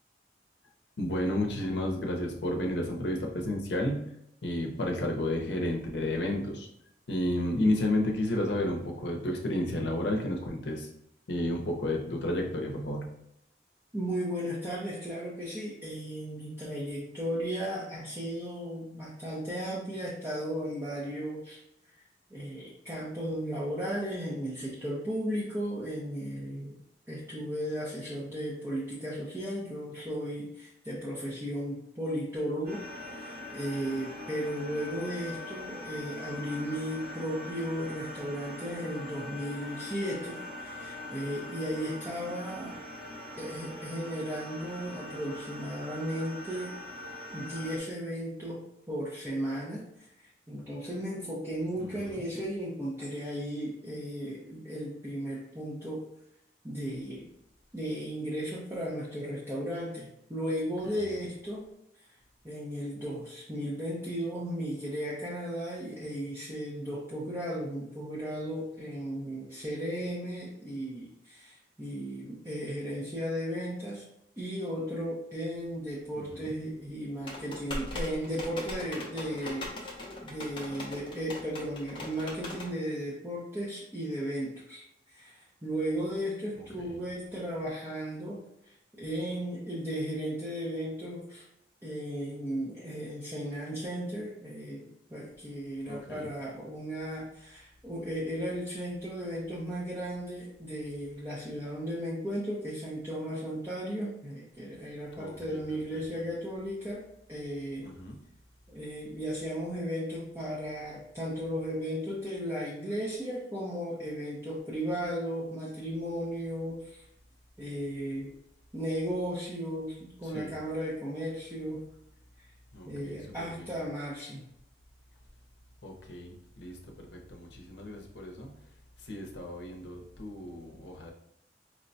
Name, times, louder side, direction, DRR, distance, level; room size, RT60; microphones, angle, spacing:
voice 1, 1.0-4.2 4.4-6.7 7.1-10.9 11.3-13.1 51.8-52.2 60.8-61.2 76.2-76.6 86.5-87.0 95.9-96.4 105.1-105.8 107.8-108.3 120.2-120.6 122.7-123.8 125.8-131.1, left 1 dB, 80° left, 1 dB, 0.7 m, -32 dB
voice 2, 13.9-21.6 21.9-22.0 22.3-26.7 27.1-42.8 43.4-46.7 47.3-48.6 48.9-49.8 50.2-56.0 56.6-57.3 57.7-61.7 62.0-62.1 62.4-74.0 74.4-79.7 80.2-91.4 91.8-107.0 107.3-107.9 108.7-117.0 117.6-118.3 118.7-121.8 122.8-124.4, equal, 15° right, -8 dB, 0.6 m, -35 dB
sound 1, 32.6-47.8, left 1 dB, 60° right, 1.4 m, -42 dB
sound 2, 77.3-82.7, left 1 dB, 30° left, 0.6 m, -40 dB
4.6 x 2.1 x 2.6 m, 0.78 s
head